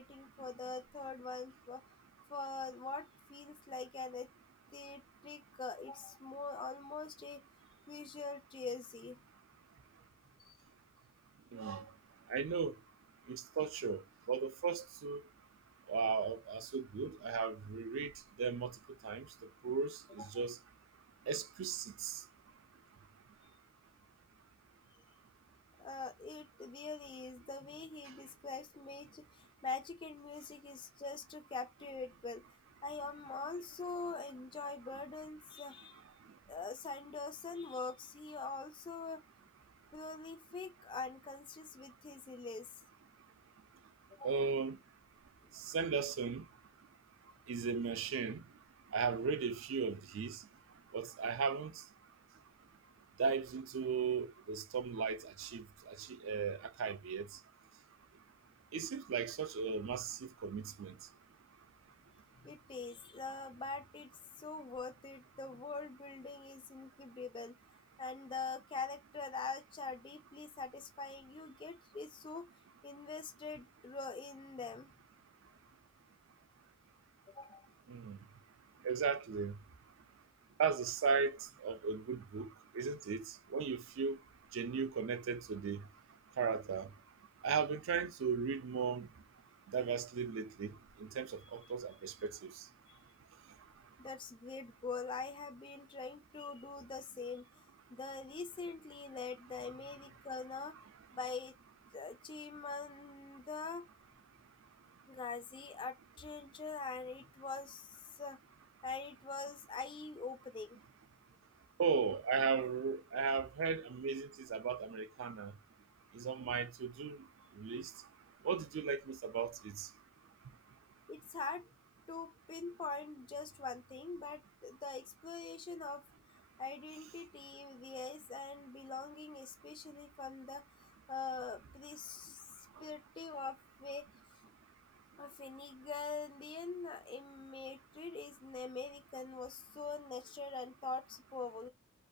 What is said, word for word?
waiting for the third one for, for what feels like an aesthetic. Uh, it's more almost a visual trilogy. Hmm. I know it's torture, but the first two are, are so good. I have reread them multiple times. The prose is just exquisite. Uh, it really is. The way he describes mag- magic and music is just to captivate. Well, I am also enjoy Burden's uh, uh, Sanderson works. He also prolific and consistent with his release. Um, Sanderson is a machine. I have read a few of his, but I haven't dived into the Stormlight achieved, achieve, uh, archive yet. It seems like such a massive commitment. It is, uh, but it's so worth it. The world building is incredible, and the character arcs are deeply satisfying. You get is so invested uh, in them. Hmm. Exactly. That's the side of a good book, isn't it? When you feel genuinely connected to the character. I have been trying to read more diversely lately in terms of authors and perspectives. That's great goal. I have been trying to do the same. The recently read the Americana by Ch- Chimamanda Ghazi Adventure, and it was uh, and it was eye opening. Oh, I have I have heard amazing things about Americana. It's on my to-do list. What did you like most about it? It's hard to pinpoint just one thing, but the exploration of identity, race, and belonging, especially from the uh, perspective of a, of a Nigerian immigrant is an American, was so natural and thought provoking.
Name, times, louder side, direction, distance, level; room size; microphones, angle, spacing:
voice 1, 0.0-1.8 2.3-4.3 4.7-7.4 7.9-9.2 10.4-10.6 20.2-20.4 25.8-32.4 32.8-36.0 36.5-39.2 39.9-42.7 44.1-44.3 45.4-45.5 62.4-64.1 64.4-67.5 68.0-72.5 72.8-74.9 77.3-77.7 92.9-93.0 94.0-97.6 97.9-100.7 101.1-101.5 101.9-103.9 105.1-108.4 108.8-110.8 121.1-121.7 122.1-126.0 126.6-132.5 132.8-134.0 135.2-141.7, left 4 dB, 25° left, 0.3 m, -44 dB
voice 2, 11.5-11.9 12.3-12.7 13.3-14.0 14.3-15.2 15.9-18.1 18.4-18.7 19.0-19.3 19.6-20.6 21.3-22.2 44.2-44.8 45.7-46.5 47.5-48.4 48.9-50.4 50.9-51.7 53.2-55.9 56.2-57.2 58.7-60.9 77.9-78.2 78.8-79.5 80.6-82.5 82.7-83.3 83.5-84.2 84.5-85.8 86.4-86.9 87.4-89.1 89.7-90.7 91.2-92.5 111.8-115.5 116.1-117.2 117.6-117.9 118.4-119.9, right 5 dB, 70° right, 0.4 m, -36 dB
2.5 x 2.3 x 2.5 m
head